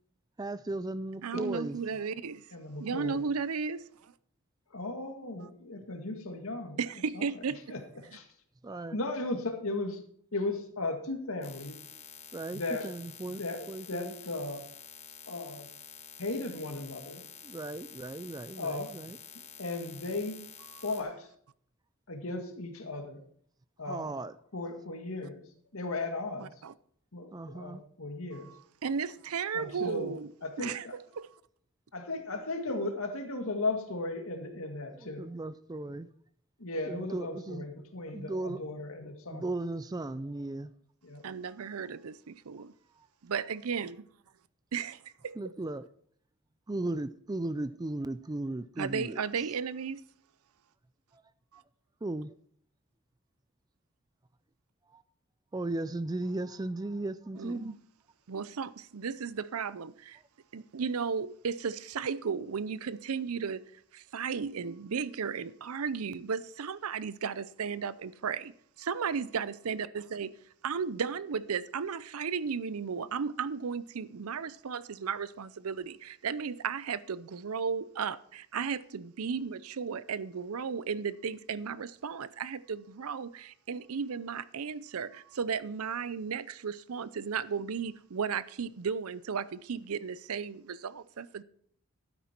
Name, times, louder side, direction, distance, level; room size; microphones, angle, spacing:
voice 1, 0.4-1.8 8.6-9.0 12.3-13.4 13.7-14.1 17.4-19.2 23.9-24.3 27.3-27.8 35.0-36.1 36.8-37.6 38.1-38.6 39.3-40.7 45.4-45.8 46.7-49.2 52.0-52.3 54.9-55.0 55.5-57.7, right 2 dB, 15° right, 0.4 m, -36 dB
voice 2, 1.2-2.4 2.8-3.8 6.8-7.6 26.4-26.7 28.8-30.3 30.6-30.8 41.2-42.1 42.5-42.6 43.3-44.0 44.7-44.9 48.8-50.0 57.4-57.7 58.3-59.9 60.5-63.6 64.1-68.4 68.9-70.3 70.6-75.9 76.2-78.2 78.5-83.3 83.7-85.1 85.4-89.4 89.7-90.6 91.2-91.4, right 6 dB, 85° right, 0.6 m, -34 dB
voice 3, 2.5-3.2 4.7-6.8 7.1-7.4 7.7-7.8 8.1-8.2 8.9-10.0 10.3-11.8 12.5-12.9 13.3-14.6 15.3-15.7 16.2-17.2 18.6-18.9 19.6-20.4 20.8-21.3 22.1-23.2 23.8-24.1 24.5-25.4 25.7-26.5 27.1-28.5 29.5-30.1 30.4-31.0 31.9-35.3 36.6-39.4 41.0-41.2, left 2 dB, 75° left, 1.9 m, -36 dB
sound 1, 11.4-21.0, left 7 dB, 30° left, 1.6 m, -49 dB
12.0 x 9.4 x 4.5 m
head